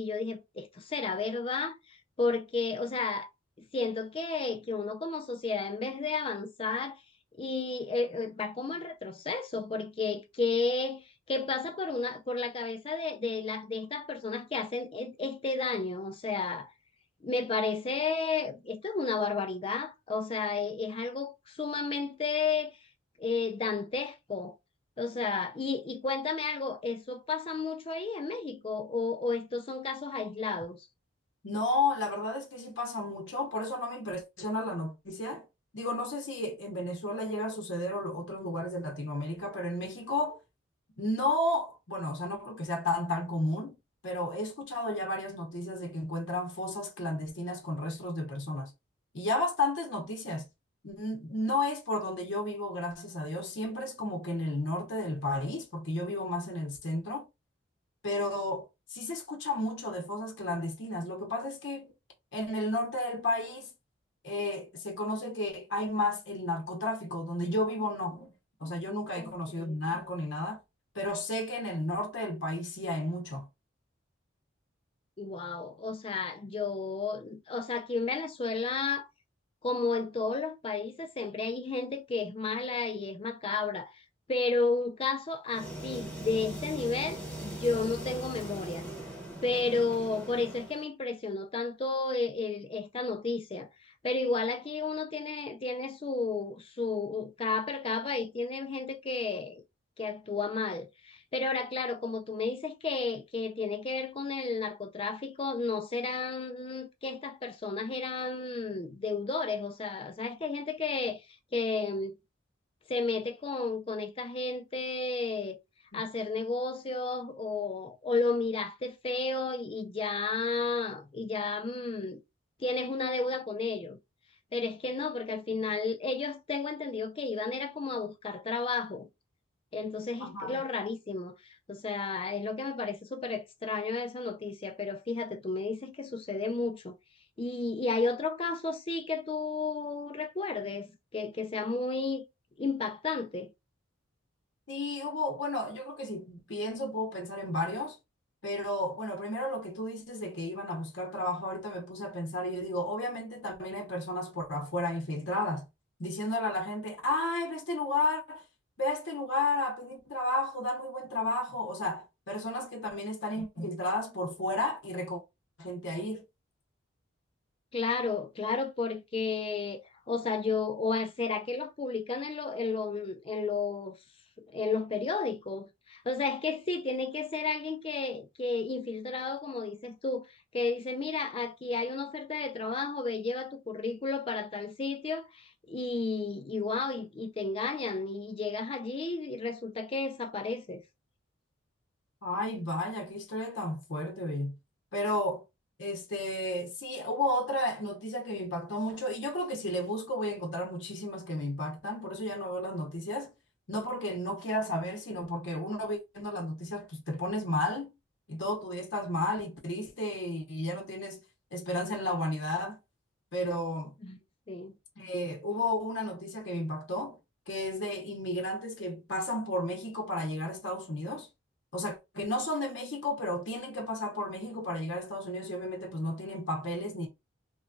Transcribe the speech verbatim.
Y yo dije, ¿esto será verdad? Porque, o sea, siento que, que uno como sociedad en vez de avanzar y eh, eh, va como en retroceso, porque ¿qué, qué pasa por una, por la cabeza de, de, la- de estas personas que hacen e- este daño? O sea, me parece, esto es una barbaridad, o sea, e- es, algo sumamente eh, dantesco. O sea, y, y cuéntame algo, ¿eso pasa mucho ahí en México o, o estos son casos aislados? No, la verdad es que sí pasa mucho, por eso no me impresiona la noticia. Digo, no sé si en Venezuela llega a suceder o en otros lugares de Latinoamérica, pero en México no, bueno, o sea, no creo que sea tan, tan común, pero he escuchado ya varias noticias de que encuentran fosas clandestinas con restos de personas. Y ya bastantes noticias. N- No es por donde yo vivo, gracias a Dios, siempre es como que en el norte del país, porque yo vivo más en el centro, pero sí se escucha mucho de fosas clandestinas. Lo que pasa es que en el norte del país eh, se conoce que hay más el narcotráfico, donde yo vivo no. O sea, yo nunca he Ok. conocido un narco ni nada, pero sé que en el norte del país sí hay mucho. Wow, o sea, yo, o sea, aquí en Venezuela, como en todos los países, siempre hay gente que es mala y es macabra, pero un caso así, de este nivel, yo no tengo memoria. Pero por eso es que me impresionó tanto el- el- esta noticia. Pero igual aquí uno tiene, tiene su, su, cada, per- cada país tiene gente que, que actúa mal. Pero ahora, claro, como tú me dices que, que tiene que ver con el narcotráfico, ¿no serán que estas personas eran deudores? O sea, ¿sabes que hay gente que, que se mete con, con esta gente a hacer negocios o, o lo miraste feo y, y ya, y ya mm, tienes una deuda con ellos? Pero es que no, porque al final ellos tengo entendido que iban era como a buscar trabajo. Entonces es lo Ajá. rarísimo, o sea, es lo que me parece súper extraño de esa noticia, pero fíjate, tú me dices que sucede mucho. Y, y hay otro caso sí que tú recuerdes, que, que sea muy impactante. Sí, hubo, bueno, yo creo que si pienso puedo pensar en varios, pero bueno, primero lo que tú dices de que iban a buscar trabajo, ahorita me puse a pensar y yo digo, obviamente también hay personas por afuera infiltradas, diciéndole a la gente, ay, ve a este lugar, ve a este lugar a pedir trabajo, da muy buen trabajo, o sea, personas que también están infiltradas por fuera y recomiendan a la gente a ir. Claro, claro, porque, o sea, yo, o será que los publican en, lo- en, lo- en los, en los periódicos. O sea, es que sí, tiene que ser alguien que, que infiltrado, como dices tú, que dice, mira, aquí hay una oferta de trabajo, ve, lleva tu currículo para tal sitio y, y wow, y, y te engañan y llegas allí y resulta que desapareces. Ay, vaya, qué historia tan fuerte, oye. Pero, este, sí, hubo otra noticia que me impactó mucho y yo creo que si le busco voy a encontrar muchísimas que me impactan, por eso ya no veo las noticias, no porque no quiera saber, sino porque uno viendo las noticias, pues te pones mal y todo tu día estás mal y triste y ya no tienes esperanza en la humanidad. Pero Sí. eh, hubo una noticia que me impactó, que es de inmigrantes que pasan por México para llegar a Estados Unidos. O sea, que no son de México, pero tienen que pasar por México para llegar a Estados Unidos y obviamente pues no tienen papeles ni...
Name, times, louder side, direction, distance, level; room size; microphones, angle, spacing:
voice 1, 0.0-3.3 3.7-7.0 7.4-16.7 17.2-22.7 23.2-24.5 25.0-30.8 69.2-69.3 69.6-69.8 75.2-79.1 79.6-84.0 84.3-88.8 89.4-99.6 100.0-111.2 111.5-112.2 112.9-115.6 115.9-122.2 122.6-124.0 124.5-129.1 129.7-131.3 131.7-137.0 137.4-140.9 141.1-142.2 142.6-143.5 167.7-174.0 174.5-190.8 214.0-214.2 214.5-214.7, left 4 dB, 30° left, 0.3 m, -32 dB
voice 2, 31.4-35.4 35.7-40.4 41.0-43.7 44.0-48.7 49.1-50.5 50.8-57.2 58.0-61.9 62.3-63.7 64.2-68.3 68.6-70.6 70.9-73.5 115.9-116.0 130.2-130.6 144.7-148.0 148.4-155.6 156.0-158.4 158.8-165.2 165.6-166.2 192.2-194.5 194.9-195.4 195.8-203.3 203.7-207.9 208.3-211.2 211.5-212.8 213.3-213.9 215.0-217.2 217.5-221.3 221.7-227.1, left 1 dB, 70° left, 0.8 m, -33 dB
sound 1, 85.5-90.8, right 1 dB, 5° left, 0.8 m, -40 dB
3.0 x 2.2 x 2.5 m
head